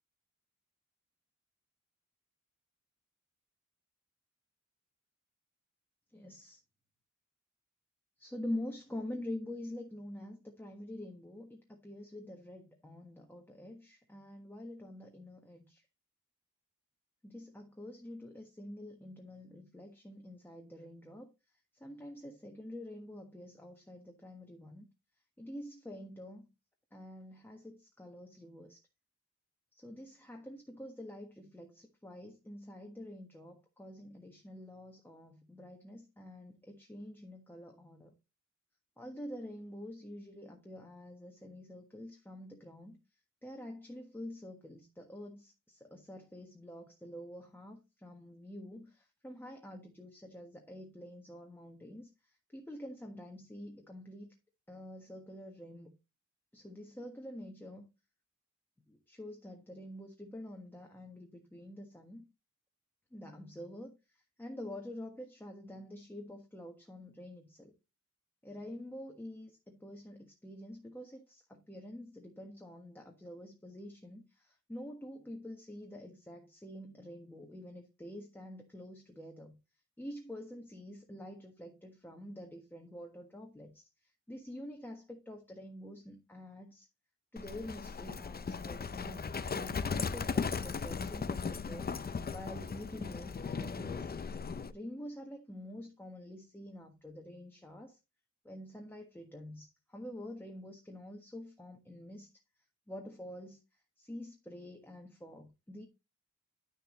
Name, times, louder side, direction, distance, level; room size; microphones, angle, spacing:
voice 1, 6.1-6.6 8.2-15.8 17.2-24.9 25.4-26.5 26.9-28.9 29.7-38.1 39.0-43.0 43.4-54.3 54.7-55.9 56.5-57.9 58.9-62.2 63.1-67.7 68.4-79.6 80.0-86.9 87.3-94.2 94.7-98.0 98.4-102.3 102.9-105.9, left 1 dB, 5° left, 1.4 m, -47 dB
Livestock farm animals working animals, 87.4-94.7, left 5 dB, 30° left, 0.6 m, -37 dB
10.5 x 6.7 x 3.1 m
wide cardioid pair, 150°, 30 cm